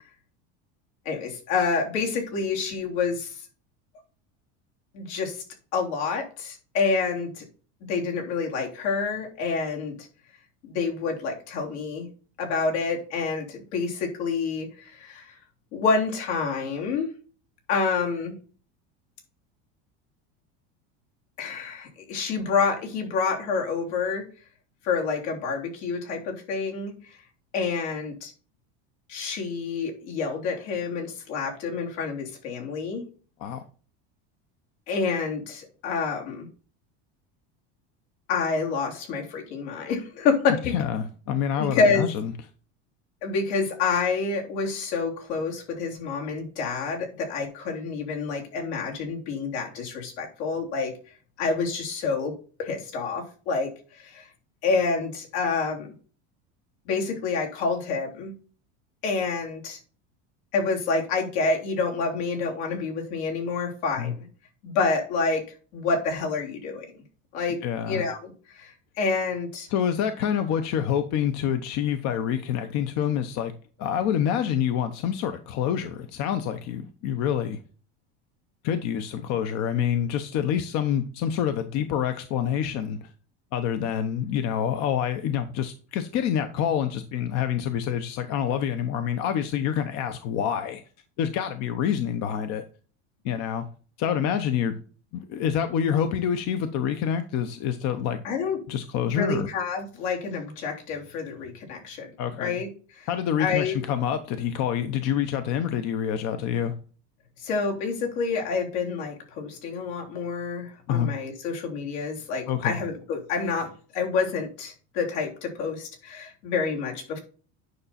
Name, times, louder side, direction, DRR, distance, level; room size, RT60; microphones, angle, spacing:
voice 1, 1.0-3.5 4.9-5.4 5.7-7.4 7.9-10.1 10.6-12.1 12.4-15.4 15.7-17.1 17.7-18.3 21.4-24.2 24.8-26.9 27.5-28.3 29.1-33.1 34.9-36.5 38.3-40.7 41.6-42.1 43.2-50.9 51.4-52.3 52.6-54.3 54.6-55.9 56.8-58.3 59.0-59.8 60.5-64.1 64.6-65.4 65.7-66.9 67.3-67.6 67.8-69.7 98.2-98.6 99.1-102.1 102.4-102.7 103.0-103.1 103.4-103.7 107.4-117.2, left 4 dB, 80° left, 0 dB, 3.3 m, -28 dB
voice 2, 40.6-42.3 64.0-64.1 67.6-68.0 69.7-73.5 73.8-77.6 78.6-83.1 83.5-90.8 91.2-92.6 93.2-93.6 94.0-94.7 95.1-98.2 98.7-99.5 102.2-102.6 103.1-106.7 110.9-111.1 112.5-112.7, left 9 dB, 55° left, 8 dB, 1.0 m, -27 dB
9.7 x 5.7 x 4.2 m, 0.40 s
supercardioid pair, 140°, 33 cm